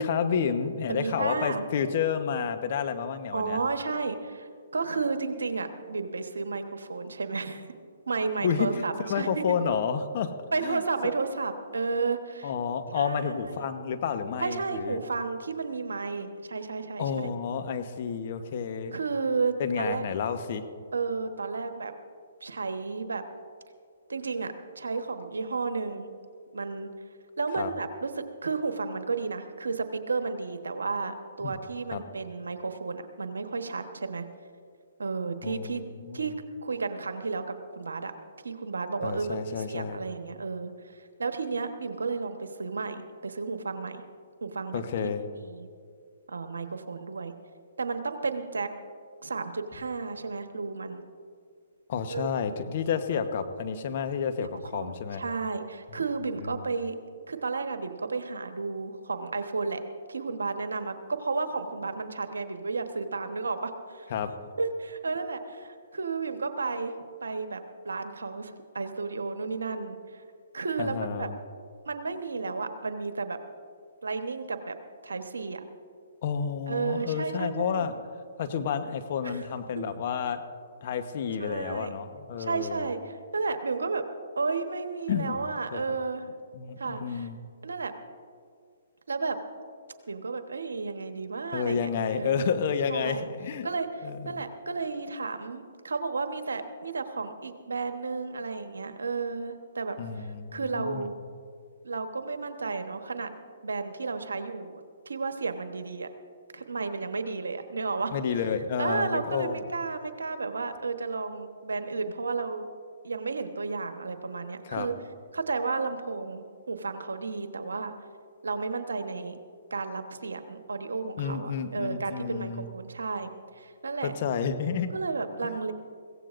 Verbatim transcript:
ครับบีมเห็นได้ข่าวว่าไปค่ะฟิวเจอร์มาไปได้อะไรมาบ้างเนี่ยอ๋อวันเนี้ยใช่ก็คือจริงๆอ่ะบิ่มไปซื้อไมโครโฟนใช่ไหมไมค์ไมค์อุ้ยโทรศัพท์ใช่ซื้อไมโครโฟนเหรอ ไมค์โทรศัพท์ไมค์โทรศัพท์เอออ๋ออ๋อหมายถึงหูฟังหรือเปล่าหรือไม่ใช่ใช่หรือหูฟังที่มันมีไมค์ใช่ใช่ใช่อ๋อใช่ไอซีโอเคคือเป็นไงตอนแรกไหนเล่าสิเออตอนแรกแบบใช้แบบจริงๆอ่ะใช้ของยี่ห้อหนึ่งมันแล้วมันครับแบบรู้สึกคือหูฟังมันก็ดีนะคือสปีกเกอร์มันดีแต่ว่าตัวที่ครับมันเป็นไมโครโฟนอ่ะมันไม่ค่อยชัดใช่ไหม เอออ๋อที่ที่ที่คุยกันครั้งที่แล้วกับคุณบาสอะที่คุณบาสบอกว่าเอออ่าใช่มันมีเสียงใช่ใช่อะไรอย่างเงี้ยเออแล้วทีเนี้ยบิ่มก็เลยลองไปซื้อใหม่ไปซื้อหูฟังใหม่หูฟังโอเคแบบที่มีเอ่อไมโครโฟนด้วยแต่มันต้องเป็นแจ็คสามจุดห้าใช่ไหมรูมันอ๋อเอใช่อ ที่ที่จะเสียบกับอันนี้ใช่ไหมที่จะเสียบกับคอมใช่ไหมใช่ คือบิ่มก็ไป คือตอนแรกอะบิ่มก็ไปหาดูของ iPhone แหละที่คุณบาสแนะนำมาก็เพราะว่าของคุณบาสมันชัดไงบิ่มก็อยากซื้อตามนึกออกปะ ครับเออนั่นแหละคือบิ่มก็ไปไปแบบร้านเขาไอสตูดิโอนู่นนี่นั่นคืออ่าฮะแล้วมันแบบมันไม่มีแล้วอะมันมีแต่แบบ Lightning กับแบบ Type C อะอ๋อเออเออใช่ใช่มันเพราะว่าปัจจุบัน iPhone มันทำเป็นแบบว่า Type C ไปใช่ แล้วอะเนาะเออ ใช่ใช่นั่นแหละบิ่มก็แบบเอ้ยไม่มีแล้วอ่ะเออโทษครับอืมค่ะอืมนั่นแหละแล้วแบบบิ่มก็แบบเอ้ยยังไงดีว่าเออะไรเงี้ยอยังไงเออเออยังไง โอ้ก็เลยนั่นแหละก็เลยถามเขาบอกว่ามีแต่มีแต่ของอีกแบรนด์หนึงอะไรอย่างเงี้ยเออแต่แบบอืคือเรามเราก็ไม่มั่นใจอะเนาะขนาดแบรนด์ที่เราใช้อยู่ที่ว่าเสียงมันดีๆอ่ะไมค์มันยังไม่ดีเลยอ่ะนึกออกปะ ไม่ดีเลยเอเอออเราก็นึกโอ้เลยไม่กล้าไม่กล้าแบบว่าเออจะลองแบรนด์อื่นเพราะว่าเรายังไม่เห็นตัวอย่างอะไรประมาณเนี้ยคือครับเข้าใจว่าลำโพงหูฟังเขาดีแต่ว่าเราไม่มั่นใจในการรับเสียงออดิโอของอืมเขาอ่ะอืมเออการอืมอืที่เป็นไมโครโฟมนใช่นั่นแหละเข้าใจ ก็เลยแบบลังเล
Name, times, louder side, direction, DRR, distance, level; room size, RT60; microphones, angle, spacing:
voice 1, 0.0-3.6 8.4-10.3 10.6-11.1 12.4-15.0 17.0-19.0 19.6-20.7 27.6-27.7 31.4-31.5 31.9-32.0 35.4-36.3 39.0-40.0 44.7-45.2 51.9-55.2 56.5-56.6 64.1-64.3 70.8-71.3 76.2-77.9 78.4-80.4 80.8-82.9 85.1-85.4 85.7-85.8 86.5-87.4 91.5-93.7 94.0-94.5 100.0-101.1 108.1-109.6 114.6-114.9 121.2-122.7 124.0-124.9, left 7 dB, 50° left, 8 dB, 1.1 m, -30 dB
voice 2, 0.9-1.6 3.3-7.7 8.1-9.6 10.5-12.5 12.9-13.7 14.4-17.3 18.9-20.0 20.9-21.9 22.4-23.2 24.1-26.1 26.5-26.9 27.4-34.3 35.0-35.8 36.1-36.4 36.6-38.1 38.4-44.0 44.4-44.8 45.4-45.7 46.3-47.3 47.8-48.7 49.2-51.0 52.1-52.5 54.4-57.0 57.3-59.8 60.1-64.1 64.6-66.9 67.2-70.2 70.5-71.3 71.9-73.4 74.0-74.8 75.0-75.6 76.7-77.9 79.2-79.4 79.8-80.0 81.4-81.9 82.4-84.0 84.4-86.3 86.8-87.3 87.6-87.9 89.1-89.4 90.1-92.5 92.9-93.3 93.6-93.9 94.2-101.1 101.8-103.3 103.6-104.8 105.1-106.1 106.5-108.4 108.8-112.7 113.0-114.9 115.3-116.4 116.7-117.9 118.4-119.4 119.7-124.1 124.9-125.7, right 4 dB, 85° right, 8 dB, 1.1 m, -32 dB
22.5 x 16.5 x 2.6 m, 2.2 s
hypercardioid pair, 140°, 0 cm